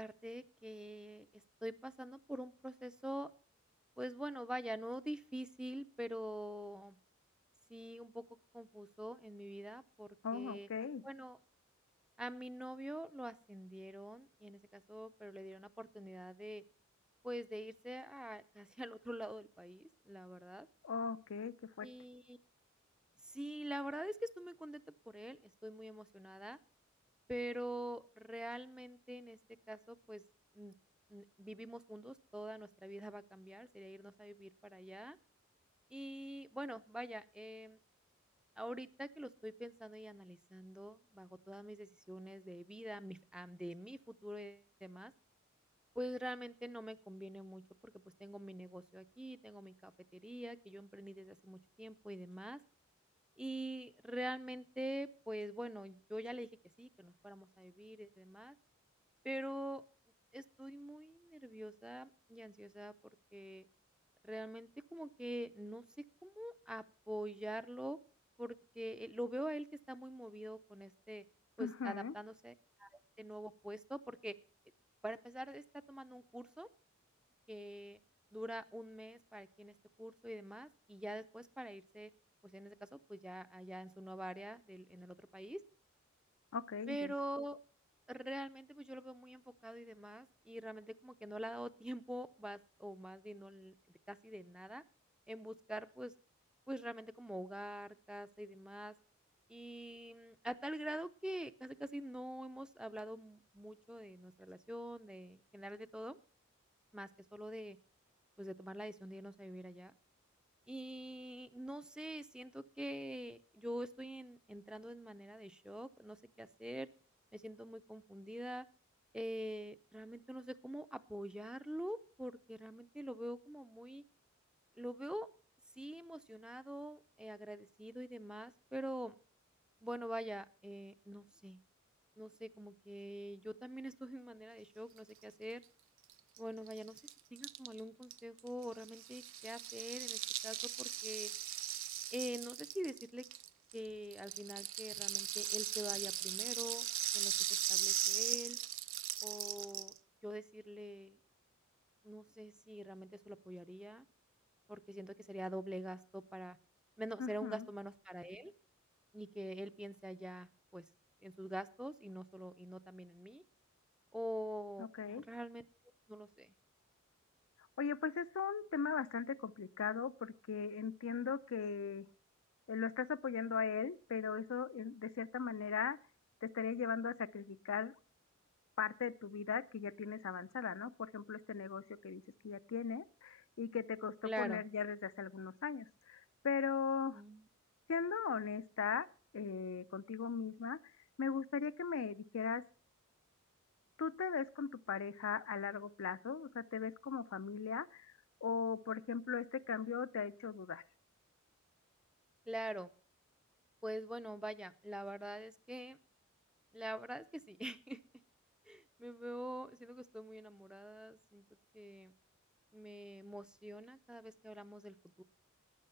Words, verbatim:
Parte que estoy pasando por un proceso, pues bueno, vaya, no difícil, pero sí un poco confuso en mi vida, Oh, porque, okey. bueno, a mi novio lo ascendieron y en ese caso, pero le dieron la oportunidad de, pues, de irse a casi al otro lado del país, la verdad. Okey, qué fuerte. Y sí, la verdad es que estoy muy contenta por él, estoy muy emocionada, pero realmente en este caso, pues, mm, mm, vivimos juntos, toda nuestra vida va a cambiar, sería irnos a vivir para allá. Y bueno, vaya, em, ahorita que lo estoy pensando y analizando bajo todas mis decisiones de vida, mi f am, de mi futuro y demás, pues realmente no me conviene mucho porque, pues, tengo mi negocio aquí, tengo mi cafetería que yo emprendí desde hace mucho tiempo y demás. Y realmente, pues bueno, yo ya le dije que sí, que nos fuéramos a vivir y demás, pero estoy muy nerviosa y ansiosa porque realmente como que no sé cómo apoyarlo, porque, eh, lo veo a él que está muy movido con este, pues, Ujú. adaptándose a este nuevo puesto, porque, eh, para empezar, está tomando un curso que dura un mes para aquí en este curso y demás, y ya después para irse, pues, en ese caso, pues, ya allá en su nueva área del en el otro país. Okey, entiendo. Pero realmente, pues, yo lo veo muy enfocado y demás, y realmente como que no le ha dado tiempo, vas o más bien no l de casi de nada en buscar, pues pues, realmente como hogar, casa y demás. Y, mm, a tal grado que casi, casi no hemos hablado m mucho de nuestra relación, de en general de todo, más que solo de, pues, de tomar la decisión de irnos a vivir allá. Y no sé, siento que yo estoy en entrando en manera de shock, no sé qué hacer, me siento muy confundida, eh, realmente no sé cómo apoyarlo, porque realmente lo veo como muy lo veo, sí, emocionado, eh, agradecido y demás, pero bueno, vaya, eh, no sé no sé, como que yo también estoy en manera de shock, no sé qué hacer. Bueno, vaya, no sé si tengas como algún consejo o realmente qué hacer en este caso, porque, eh, no sé si decirle que al final que realmente él se vaya primero, en lo que se establece él, o yo decirle, no sé si realmente eso lo apoyaría, porque siento que sería doble gasto para menos sería un Ujú. gasto menos para él, y que él piense allá, pues, en sus gastos y no solo y no también en mí, o Okey. realmente no lo sé. Oye, pues, es un tema bastante complicado, porque entiendo que, eh, lo estás apoyando a él, pero eso, en de cierta manera, te estaría llevando a sacrificar parte de tu vida que ya tienes avanzada, ¿no? Por ejemplo, este negocio que dices que ya tienes, y que te costó Claro. poner ya desde hace algunos años. Pero, Mm. siendo honesta, eh, contigo misma, me gustaría que me dijeras ¿tú te ves con tu pareja a largo plazo? O sea, ¿te ves como familia? O, por ejemplo, ¿este cambio te ha hecho dudar? Claro. Pues bueno, vaya, la verdad es que la verdad es que sí. Me veo siento que estoy muy enamorada, siento que me emociona cada vez que hablamos del futuro.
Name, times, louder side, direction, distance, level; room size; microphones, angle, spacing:
voice 1, 0.0-3.3 4.0-7.0 7.7-8.2 8.5-10.7 11.0-11.4 12.2-16.6 17.2-20.7 21.8-22.4 23.2-26.6 27.3-29.4 29.7-30.2 30.5-30.8 31.1-35.2 35.9-37.8 38.6-45.1 46.0-47.9 48.2-52.6 53.4-56.5 56.8-58.6 59.2-59.8 60.3-62.9 63.3-63.7 64.2-65.8 66.2-68.0 68.4-71.2 71.6-72.5 72.8-72.9 73.2-74.3 75.0-76.7 77.5-78.0 78.3-82.1 82.4-85.6 86.9-87.6 88.1-93.7 94.1-94.8 95.3-96.1 96.7-98.9 99.5-106.2 106.9-107.8 108.4-109.9 110.7-116.9 117.3-118.7 119.1-124.0 124.8-125.3 125.8-129.1 129.8-131.6 132.2-135.6 136.4-137.0 137.3-141.3 142.1-143.2 143.7-146.8 147.1-147.3 147.7-148.6 149.2-149.9 150.2-151.2 152.0-154.1 154.7-156.6 157.0-158.5 159.1-160.8 161.2-163.4 164.1-165.6 166.1-166.5 184.2-184.6 187.1-187.5 202.5-202.9 203.8-206.0 206.7-208.0 208.7-211.5 211.7-212.1 212.7-215.2, equal, 5° right, 0.5 m, -45 dB
voice 2, 10.2-11.0 20.8-21.9 71.6-72.1 86.5-87.1 157.2-157.7 164.8-165.2 167.8-172.1 172.7-176.0 176.4-177.9 178.8-186.2 186.4-187.2 187.9-189.1 189.3-190.8 191.2-192.6 194.0-198.1 198.4-200.8, left 6 dB, 75° left, 0.5 m, -38 dB
Rattle (instrument), 136.1-136.2 136.4-136.5 136.7-143.8 144.1-150.0, right 12 dB, 65° right, 0.6 m, -38 dB
13.5 x 9.3 x 5.7 m
head